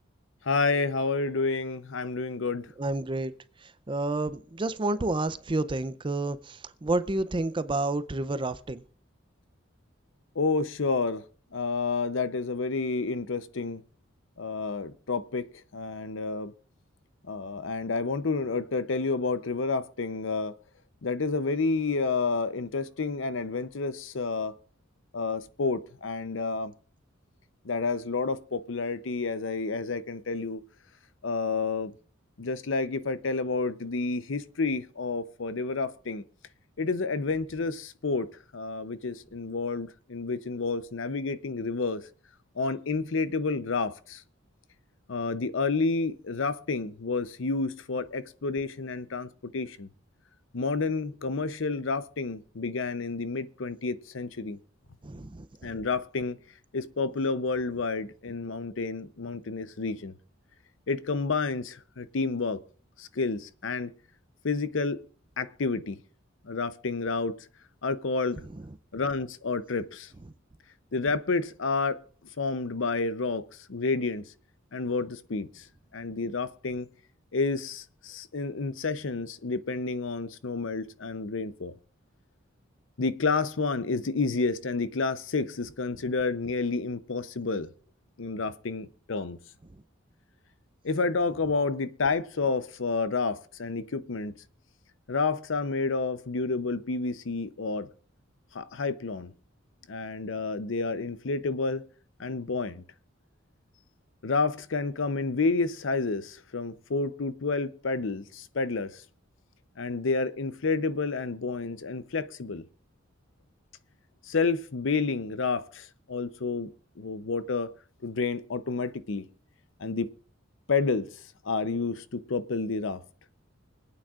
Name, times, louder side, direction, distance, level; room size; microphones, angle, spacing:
voice 1, 0.4-2.7 10.4-11.2 11.5-13.8 14.4-15.4 15.7-16.5 17.3-20.5 21.0-24.5 25.1-26.7 27.6-30.6 31.2-31.9 32.4-36.2 36.8-38.3 38.5-42.0 42.5-44.2 45.1-49.9 50.5-54.6 55.6-56.4 56.7-60.1 60.9-62.6 63.0-63.9 64.4-65.0 65.4-66.0 66.4-67.3 67.8-68.4 68.9-70.1 70.9-72.0 72.4-73.4 73.7-74.2 74.7-75.7 75.9-76.9 77.3-81.7 83.0-87.7 88.2-89.4 90.8-94.3 95.1-97.9 98.5-99.3 99.9-101.8 102.2-102.8 104.2-109.0 109.8-112.6 114.3-116.7 117.0-117.7 118.0-119.3 119.8-120.1 120.7-121.1 121.4-123.0, left 4 dB, 70° left, 0.7 m, -30 dB
voice 2, 2.8-3.3 3.6-8.8 55.0-55.7, right 2 dB, 25° right, 0.5 m, -30 dB
24.5 x 9.0 x 2.5 m
head